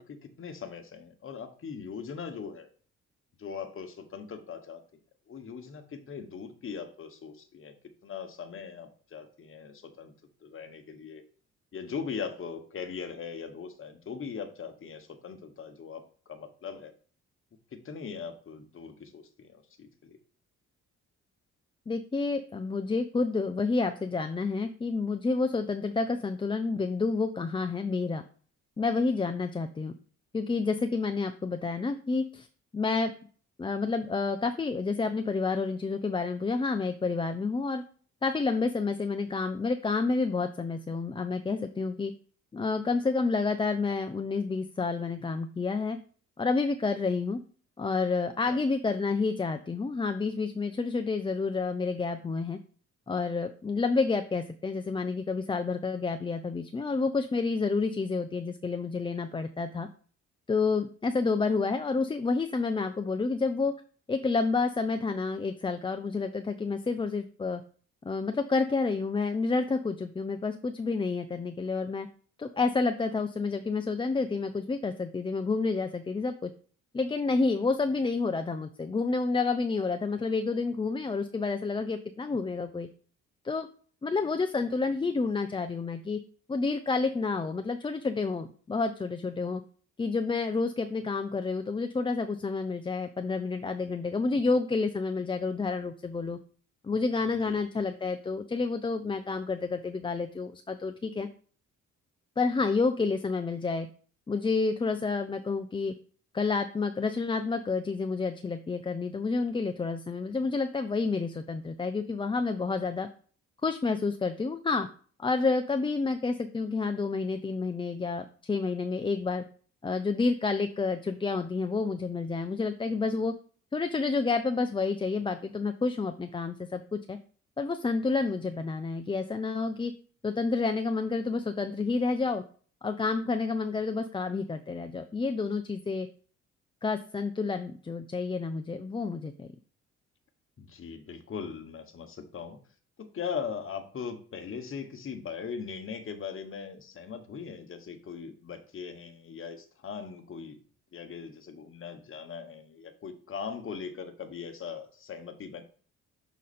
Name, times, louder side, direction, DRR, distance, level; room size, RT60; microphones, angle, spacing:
voice 1, 0.0-2.7 3.4-4.8 5.3-7.7 8.0-10.1 10.4-11.2 11.7-16.9 17.7-20.2 48.5-48.6 97.4-97.6 140.6-142.6 143.0-150.6 150.9-155.6, left 6 dB, 45° left, 6 dB, 1.2 m, -40 dB
voice 2, 21.9-28.2 28.8-29.9 30.3-32.5 32.7-33.1 33.6-37.8 38.2-42.1 42.5-46.0 46.4-47.4 47.8-52.6 53.1-59.9 60.5-63.7 64.1-67.6 68.0-72.1 72.4-76.5 76.9-82.9 83.4-83.7 84.0-86.2 86.5-89.6 90.0-96.4 96.8-101.3 102.4-103.9 104.3-105.9 106.3-113.1 113.6-114.9 115.2-119.4 119.8-123.3 123.7-127.2 127.6-129.9 130.2-132.4 132.8-136.1 136.8-139.5, left 4 dB, 15° left, 8 dB, 0.4 m, -29 dB
6.3 x 4.0 x 4.2 m, 0.43 s
cardioid pair, 90°, 30 cm